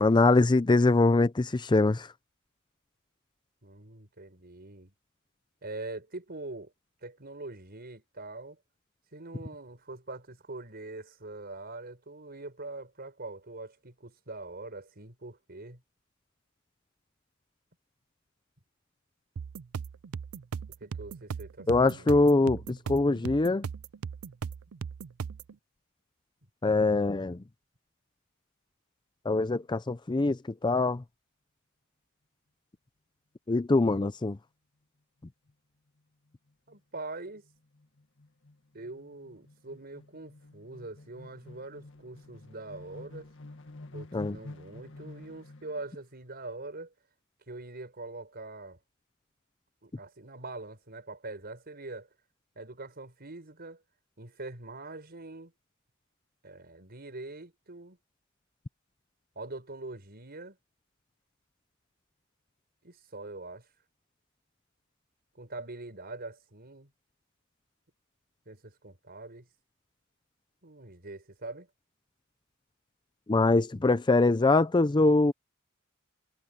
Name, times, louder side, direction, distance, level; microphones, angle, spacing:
voice 1, 0.0-2.1 21.7-23.6 26.6-27.4 29.3-31.0 33.5-34.4 44.1-44.4 73.3-75.3, left 2 dB, 20° left, 0.5 m, -23 dB
voice 2, 3.6-4.9 5.6-6.7 7.0-8.6 9.1-15.8 20.8-22.1 36.7-37.5 38.7-43.3 43.9-46.9 47.5-48.8 49.8-52.1 52.6-53.8 54.2-55.5 56.4-58.0 59.4-60.6 62.8-63.7 65.4-66.9 68.5-69.5 70.6-71.7, right 2 dB, 50° right, 5.2 m, -43 dB
sound 1, 19.4-25.5, right 6 dB, 85° right, 0.5 m, -38 dB
sound 2, 35.2-35.5 35.9-36.0 36.3-45.9, left 2 dB, 65° left, 1.9 m, -50 dB
head